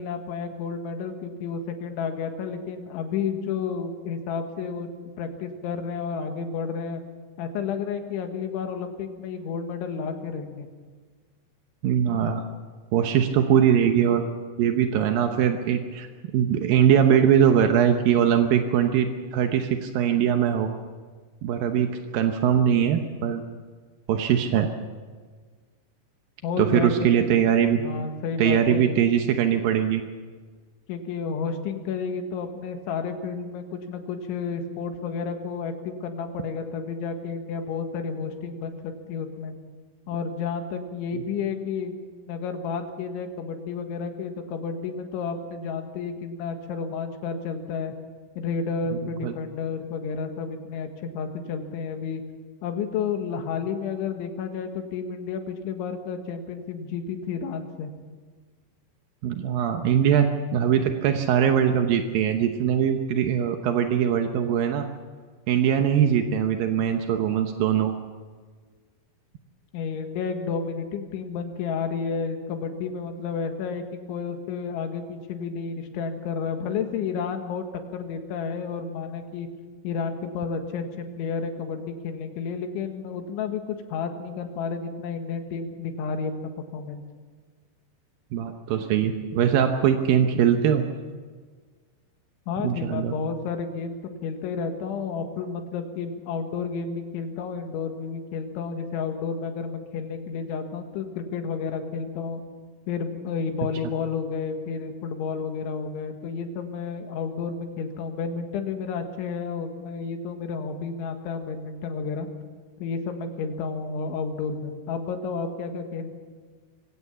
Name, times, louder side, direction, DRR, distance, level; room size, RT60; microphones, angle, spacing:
voice 1, 0.0-4.9 5.2-7.0 7.4-10.7 26.4-27.3 27.7-29.0 30.9-39.5 40.1-42.0 42.3-47.9 48.4-52.2 52.6-57.9 69.7-79.5 79.8-87.0 92.5-94.0 94.2-102.4 102.9-112.3 112.8-116.1, left 5 dB, 75° left, 6 dB, 4.0 m, -31 dB
voice 2, 11.8-12.4 12.9-14.2 14.6-16.1 16.3-20.7 21.4-23.4 24.1-24.7 26.6-27.8 28.4-30.0 49.2-49.3 59.2-64.9 65.5-67.9 88.3-90.8 92.6-93.1, right 9 dB, 80° right, 6 dB, 2.0 m, -21 dB
23.5 x 17.0 x 7.2 m, 1.5 s
omnidirectional pair, 5.6 m